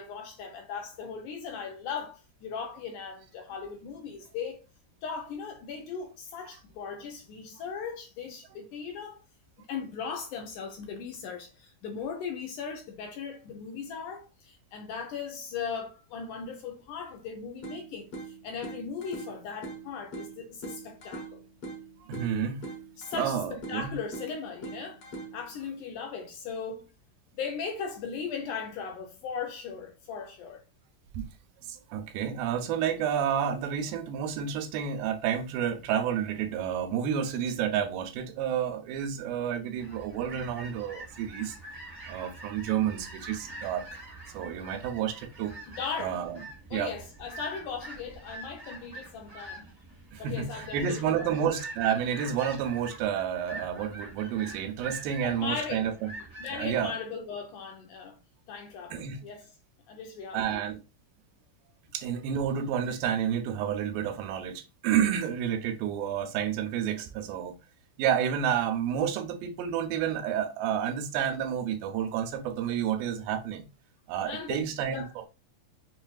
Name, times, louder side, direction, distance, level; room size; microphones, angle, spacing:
voice 1, 0.0-4.6 5.0-9.2 9.7-21.4 23.0-25.0 25.3-26.8 27.4-30.6 45.7-46.2 46.7-49.7 50.2-51.3 55.2-58.2 58.5-59.5 59.9-60.6 74.2-74.7 74.9-75.1, left 6 dB, 80° left, 1.8 m, -38 dB
sound 1, 17.6-25.6, right 2 dB, 60° left, 1.8 m, -43 dB
voice 2, 22.0-22.7 23.2-24.0 31.1-31.3 31.7-41.6 42.1-44.0 44.3-45.6 46.0-46.4 46.7-46.9 50.1-56.1 56.5-56.9 58.9-59.2 60.3-60.8 61.9-67.6 68.0-73.7 74.1-75.0, right 9 dB, 85° right, 2.3 m, -30 dB
sound 2, 39.8-56.9, right 2 dB, 65° right, 0.5 m, -45 dB
6.0 x 2.5 x 2.3 m
omnidirectional pair, 3.9 m